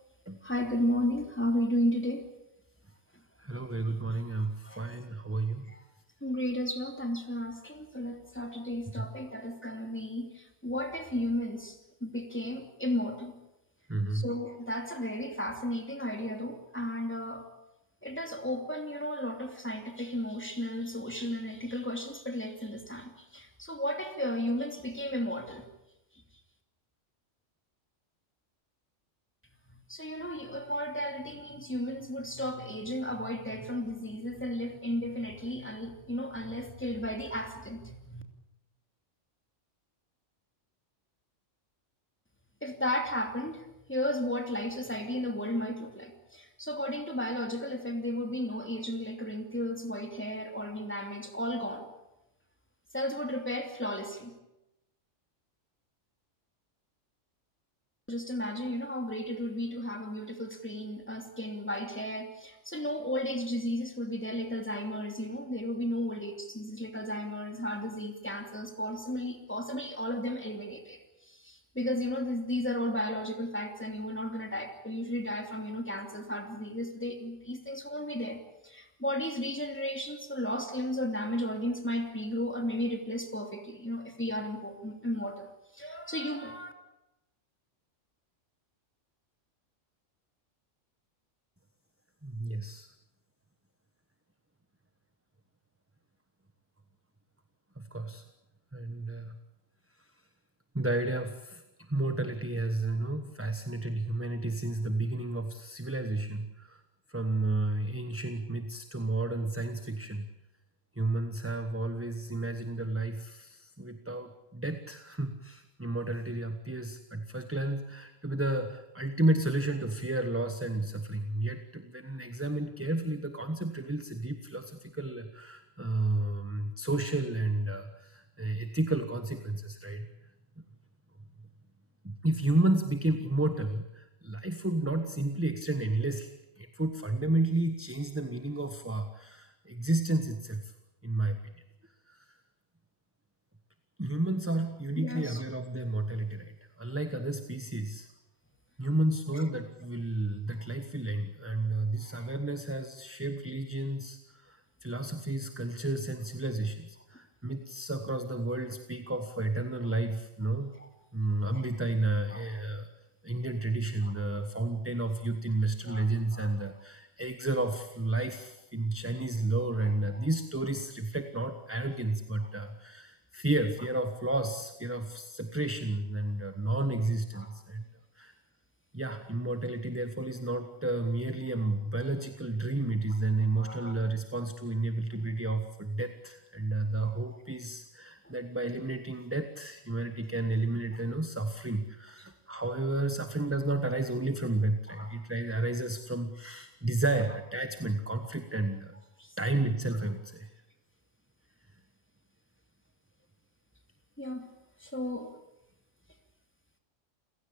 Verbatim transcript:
Hi, good morning. How are you doing today? Hello, very good morning. I'm fine. How are you? I'm great as well. Thanks for asking. So let's start today's topic that is going to be what if humans became immortal? Mm-hmm. So that's a very fascinating idea, though, and uh, it does open, you know, a lot of scientific, emotional, social, and ethical questions. But let's understand. So, what if uh, humans became immortal? So, you know, immortality means humans would stop aging, avoid death from diseases, and live indefinitely, un- you know, unless killed by the accident. If that happened, here's what life, society, and the world might look like. So, according to biological effect, there would be no aging like wrinkles, white hair, organ damage, all gone. Cells would repair flawlessly. Just imagine, you know, how great it would be to have a beautiful screen, uh, skin, white hair. So no old age diseases would be there like Alzheimer's. You know, there will be no old age diseases like Alzheimer's, heart disease, cancers, possibly, possibly all of them eliminated. Because you know this, these are all biological facts, and you are not gonna die. People usually die from you know cancers, heart diseases. They, these things won't be there. Body's regeneration, so lost limbs or damaged organs might regrow or maybe replace perfectly. You know, if we are impo- immortal. So you Yes, of course. And uh, the idea of immortality has you know fascinated humanity since the beginning of civilization. From uh, ancient myths to modern science fiction, humans have always imagined a life without death. Immortality appears at first glance to be the ultimate solution to fear, loss, and suffering. Yet, when examined carefully, the concept reveals deep philosophical, um, social, and uh, ethical consequences. Right? If humans became immortal, life would not simply extend endlessly. It would fundamentally change the meaning of uh, existence itself, in my opinion. Humans are uniquely aware yes. of their mortality, right? Unlike other species, humans know that will that life will end, and uh, this awareness has shaped religions, philosophies, cultures, and civilizations. Myths across the world speak of eternal life, no? Mm, Amrita in uh, uh, Indian tradition, the fountain of youth in Western legends, and the elixir of life in Chinese lore. And uh, these stories reflect not arrogance but uh, fear, fear of loss, fear of separation, and uh, non-existence. And uh, yeah, immortality therefore is not uh, merely a biological dream, it is an emotional uh, response to inevitability of death. And uh, the hope is that by eliminating death, humanity can eliminate you know suffering. However, suffering does not arise only from death, right? It ri- arises from desire, attachment, conflict, and uh, time itself, I would say. Yeah. So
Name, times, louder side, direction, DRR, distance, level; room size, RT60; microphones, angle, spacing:
voice 1, 0.4-2.3 4.4-4.8 5.7-5.8 6.2-13.3 14.1-17.4 18.0-25.7 29.9-38.2 42.6-43.6 43.9-51.8 52.9-54.3 58.1-71.0 71.4-85.5 85.8-86.7 145.0-145.4 149.3-149.4 150.6-150.7 152.0-152.3 160.8-160.9 161.5-161.6 162.3-162.4 164.0-164.1 165.9-166.1 166.3-166.5 169.8-170.3 177.3-177.5 183.5-183.9 194.9-195.1 199.2-199.3 204.2-204.5 204.8-205.3, left 1 dB, 10° left, 5 dB, 2.8 m, -34 dB
voice 2, 3.4-5.7 9.0-9.1 13.9-14.3 16.2-16.4 92.2-92.9 97.8-98.2 98.7-99.3 100.7-101.6 101.9-106.8 107.1-110.3 111.0-130.1 132.0-140.7 141.0-141.5 142.1-142.2 144.0-148.1 148.8-160.7 161.1-162.9 163.2-177.8 178.2-178.3 178.9-199.0 199.4-200.5, right 2 dB, 10° right, 8 dB, 1.2 m, -32 dB
29.0 x 16.5 x 8.7 m, 0.93 s
omnidirectional pair, 1.3 m